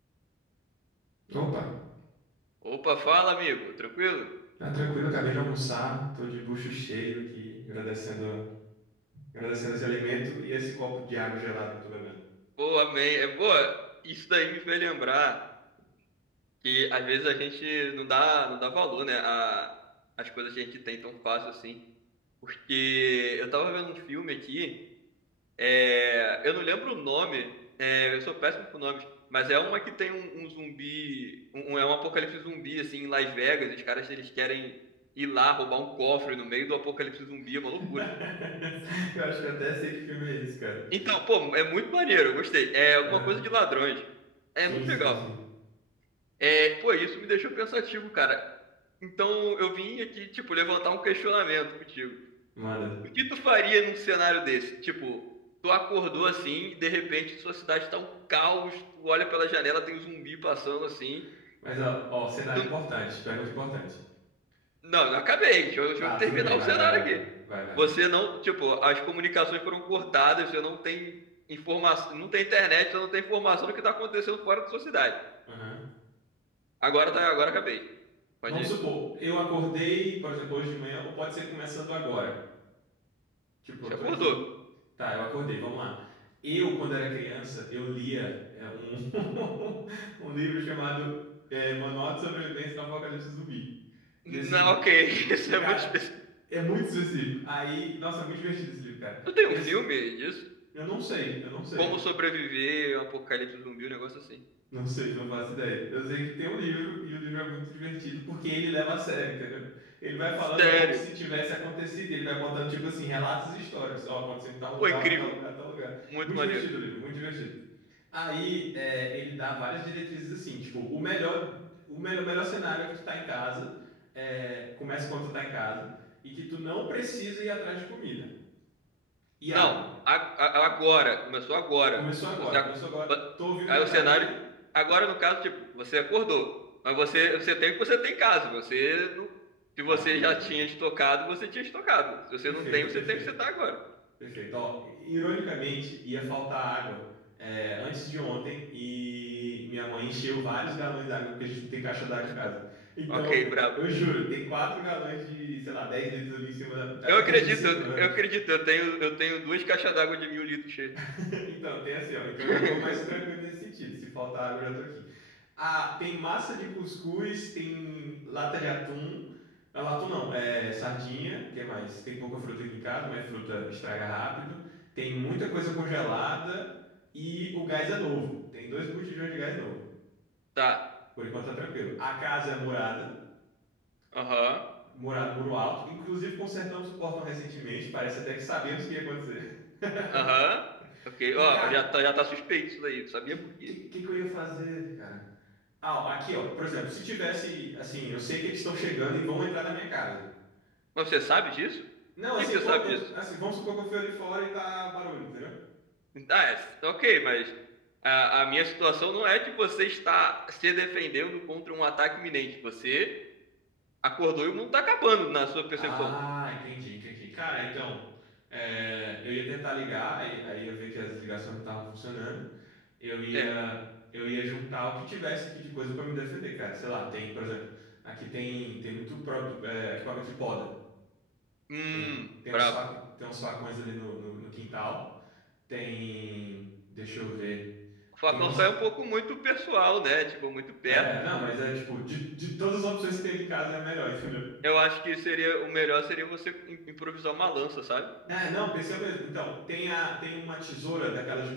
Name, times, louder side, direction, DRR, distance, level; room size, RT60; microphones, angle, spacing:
voice 1, 1.3-1.7 4.6-8.5 9.3-12.2 37.8-40.8 43.0-43.3 44.6-45.3 52.6-52.9 61.2-63.9 66.0-67.1 67.5-67.9 75.5-75.8 78.5-82.3 83.6-84.3 85.0-86.1 86.4-91.1 91.5-93.6 94.3-94.7 95.6-95.9 96.5-99.6 100.7-101.9 104.7-117.5 118.1-121.6 121.9-123.7 124.1-125.8 126.3-128.3 129.4-129.8 132.0-133.0 133.4-134.3 139.9-140.4 142.5-142.8 143.1-143.2 144.2-147.0 147.4-153.4 153.8-158.1 160.9-169.2 169.7-176.6 177.1-179.8 181.2-183.1 184.9-189.5 189.8-190.2 191.0-191.7 193.3-193.4 193.7-195.2 195.8-200.2 202.2-205.5 215.8-218.0 218.5-223.8 224.1-230.6 231.9-232.2 232.4-232.8 233.2-235.0 235.7-236.6 236.9-237.6 238.3-238.6 240.9-244.4 248.2-251.5, right 1 dB, 85° right, -8 dB, 2.8 m, -34 dB
voice 2, 2.6-4.3 12.6-13.7 14.0-15.4 16.6-19.7 20.2-21.7 22.4-24.7 25.6-27.5 27.8-29.0 29.3-34.7 35.2-38.0 40.9-44.0 44.6-45.2 46.4-48.4 49.0-52.1 53.2-55.2 55.6-61.2 62.6-62.7 64.8-67.2 67.8-71.1 71.5-75.1 76.8-77.8 78.4-78.7 84.0-84.4 94.3-96.1 99.4-100.4 101.8-104.4 110.6-111.0 114.8-115.4 116.1-116.6 129.5-129.7 130.1-132.0 132.5-132.6 133.1-133.2 133.7-134.3 134.7-136.5 136.8-139.3 139.8-143.8 153.1-153.7 157.1-160.9 162.4-163.2 180.6-180.8 184.1-184.6 190.1-190.6 191.2-193.7 201.0-201.8 202.7-203.0 206.1-207.5 208.0-213.1 214.0-216.1 223.3-223.5 231.7-232.3 232.5-232.7 238.2-241.1 244.6-248.1, right 3 dB, 50° right, 9 dB, 0.7 m, -27 dB
8.8 x 6.0 x 5.2 m, 0.88 s
head